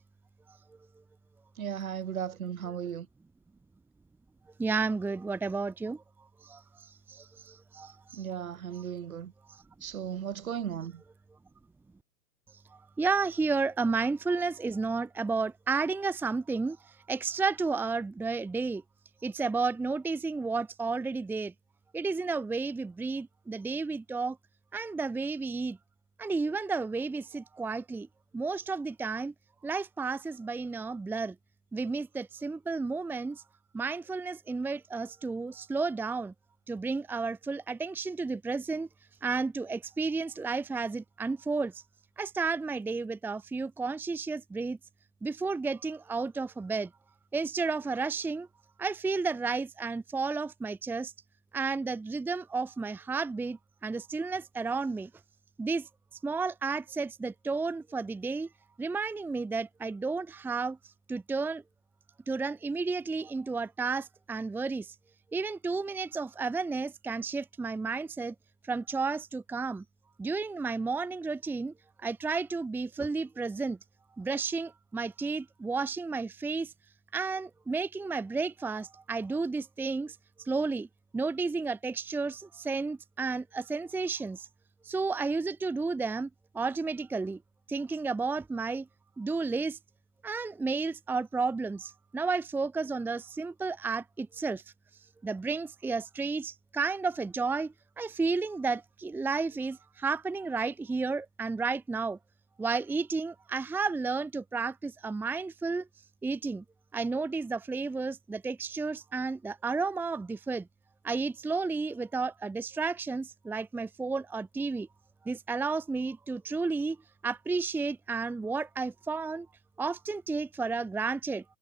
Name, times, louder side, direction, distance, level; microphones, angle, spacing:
voice 1, 1.6-3.1 8.1-9.3 9.8-11.0, right 9 dB, 65° right, 5.8 m, -36 dB
voice 2, 4.6-6.0 6.4-8.2 8.8-8.9 12.7-18.8 19.2-21.5 21.9-24.4 24.7-25.8 26.2-28.1 28.3-29.3 29.6-31.3 31.7-33.4 33.7-36.3 36.7-38.9 39.2-41.8 42.2-44.8 45.2-46.9 47.3-48.5 48.8-51.1 51.5-55.1 55.6-55.9 56.2-58.5 58.8-60.8 61.1-61.6 62.3-64.9 65.3-68.3 68.7-69.8 70.2-71.7 72.0-73.8 74.2-76.7 77.1-80.9 81.1-84.5 84.8-86.3 86.5-87.4 87.7-88.9 89.2-89.8 90.2-94.6 95.2-102.2 102.6-105.9 106.2-106.6 106.9-110.7 111.0-114.9 115.2-117.0 117.2-119.5 119.8-121.4, right 4 dB, 5° right, 1.1 m, -32 dB
figure-of-eight pair, 120°, 45 cm